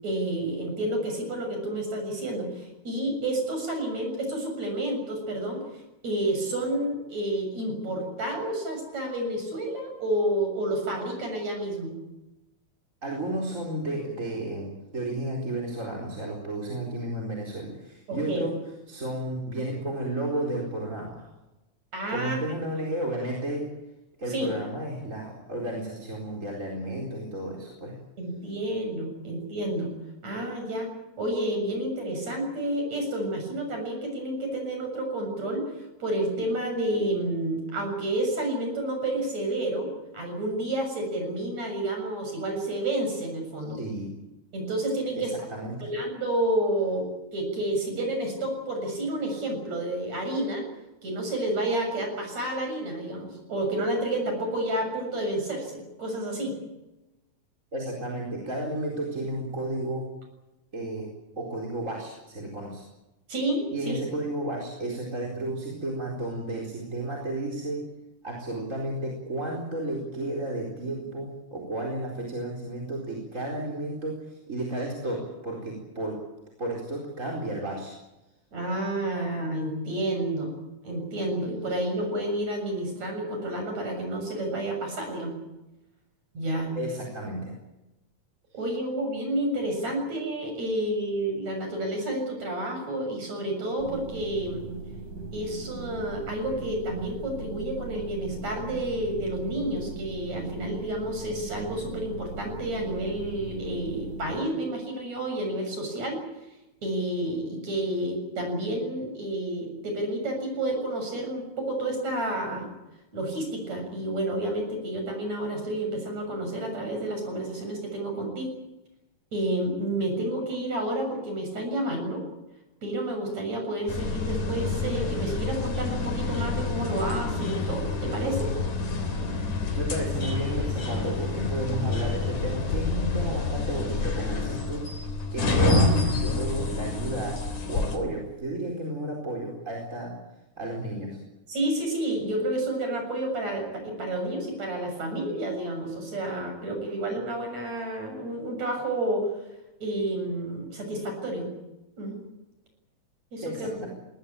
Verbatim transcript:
Eh, entiendo que sí por lo que tú me estás diciendo. Y estos alimentos, estos suplementos, perdón, eh, ¿son eh, importados hasta Venezuela o, o los fabrican allá mismo? Algunos son de, de, de origen aquí venezolano, o sea, los producen aquí mismo en Venezuela. Y otros Ok. son, vienen con el logo del programa. Como esto es Ah, una O N G, obviamente el sí. programa es la Organización Mundial de Alimentos y todo eso, pues. Entiendo, entiendo. Ah, ya. Oye, bien interesante esto. Imagino también que tienen que tener otro control por el tema de, mm, aunque es alimento no perecedero, algún día se termina, digamos, igual se vence en el fondo. Sí, Entonces tienen que estar exactamente. controlando que, que si tienen stock, por decir un ejemplo de harina, que no se les vaya a quedar pasada la harina, digamos, o que no la entreguen tampoco ya a punto de vencerse, cosas así. Exactamente. Cada alimento tiene un código eh, o código BASH, se le conoce. Sí, Y en ese sí. código BASH, eso está dentro de un sistema donde el sistema te dice absolutamente cuánto le queda de tiempo o cuál es la fecha de vencimiento de cada alimento y de cada stock, porque por, por esto cambia el BASH. Ah, entiendo, entiendo. Y por ahí lo pueden ir administrando y controlando para que no se les vaya a pasar, digamos. Ya. Exactamente. Oye, Hugo, bien interesante eh, la naturaleza de tu trabajo y sobre todo porque es uh, algo que también contribuye con el bienestar de, de los niños, que al final, digamos, es algo súper importante a nivel eh, país, me imagino yo, y a nivel social, eh, y que también eh, te permite a ti poder conocer un poco toda esta logística. Y bueno, obviamente que yo también ahora estoy empezando a conocer a través de las conversaciones que tengo contigo. Eh, me tengo que ir ahora porque me están llamando, pero me gustaría poder seguir después, eh, que me siguieras contando un poquito más de cómo lo haces y todo. ¿Te parece? Me parece muy bien, Mirza, cuando guste podemos hablar de este tema, que es un tema bastante bonito, como dices tú, que nos da luego la ayuda o apoyo. Yo diría que mejor apoyo a, esta, a los niños. Sí, sí, sí, yo creo que es un gran apoyo para, pa- para los niños y para las familias, digamos. O sea, creo que igual es una buena, un, un trabajo eh, satisfactorio. Mm, Eso creo. Exactamente.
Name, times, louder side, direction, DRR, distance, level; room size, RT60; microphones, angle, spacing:
voice 1, 0.0-5.6 6.0-11.9 18.1-18.4 21.9-22.4 24.3-24.5 28.2-29.9 30.2-30.9 31.2-35.7 36.0-43.8 44.5-45.3 45.8-47.0 47.3-50.7 51.0-56.6 63.3-64.0 78.5-80.5 80.8-85.4 86.3-86.7 88.5-94.7 95.3-106.2 106.8-112.7 113.1-118.5 119.3-122.3 122.8-128.5 141.5-149.3 149.8-151.5 152.0-152.2 153.3-153.8, right 1 dB, 65° right, 3 dB, 8.3 m, -30 dB
voice 2, 13.0-18.6 18.9-21.3 22.1-23.7 24.2-28.0 43.7-44.2 45.2-45.9 57.7-60.1 60.7-61.1 61.4-62.8 63.7-67.9 68.2-76.2 76.6-78.0 86.7-87.5 129.7-134.9 135.3-140.1 140.6-141.2 153.4-153.9, right 1 dB, 25° right, 1 dB, 4.6 m, -32 dB
sound 1, 93.8-104.4, right 3 dB, 85° right, 4.9 m, -39 dB
sound 2, 123.9-138.0, left 3 dB, 70° left, 4.8 m, -28 dB
22.0 x 19.0 x 9.0 m, 0.98 s
omnidirectional pair, 3.4 m